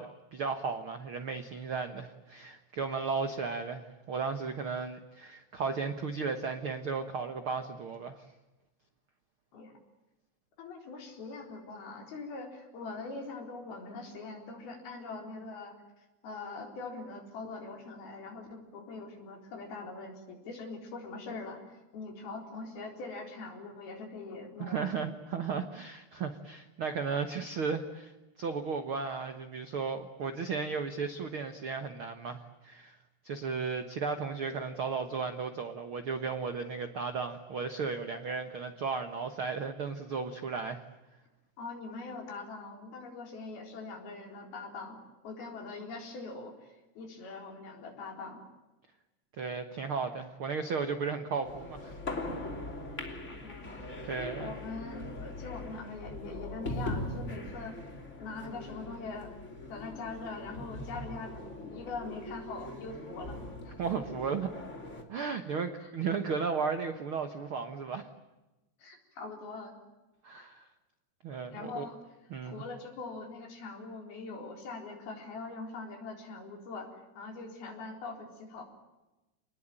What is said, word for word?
比较好嘛，人美心善的，给我们捞起来了。我当时可能考前突击了三天，最后考了个八十多吧。厉害。那为什么实验会挂啊？就是我的印象中，我们的实验都是按照那个呃标准的操作流程来，然后就不会有什么特别大的问题。即使你出什么事儿了，你朝同学借点产物也是可以弄的。那可能就是做不过关啊。就比如说我之前也有一些数电的实验很难嘛，就是其他同学可能早早做完都走了，我就跟我的那个搭档，我的舍友两个人搁那抓耳挠腮的，愣是做不出来。哦，你们也有搭档，我们当时做实验也是两个人的搭档，我跟我的一个室友一直我们两个搭档。对，挺好的。我那个舍友就不是很靠谱嘛。嗯，我对，们其实我们两个也也也就那样，就每次拿那个什么东西在那加热，然后加着加着一个没看好又糊了。我服了。你们你们搁那玩那个胡闹厨房是吧？差不多。对，我我然后糊嗯。了之后，那个产物没有下节课还要用上节课的产物做，然后就全班到处乞讨。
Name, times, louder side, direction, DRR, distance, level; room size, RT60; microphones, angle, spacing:
voice 1, 0.0-8.3 24.6-33.0 33.2-40.8 49.4-52.0 54.0-54.5 63.8-64.5 65.1-68.1 70.2-70.7 71.2-71.9 72.3-72.6, right 5 dB, 85° right, 8 dB, 1.1 m, -35 dB
voice 2, 10.6-15.7 16.2-21.6 21.9-25.1 41.6-48.5 53.3-54.1 54.4-57.9 58.2-59.3 59.7-63.4 63.7-63.8 65.8-65.9 68.8-69.7 70.3-70.5 71.5-72.0 72.4-76.9 77.2-78.6, left 3 dB, 70° left, 2 dB, 5.9 m, -42 dB
sound 1, 51.4-65.0, left 2 dB, 20° left, 2.8 m, -41 dB
28.5 x 20.5 x 8.9 m, 1.1 s
omnidirectional pair, 4.6 m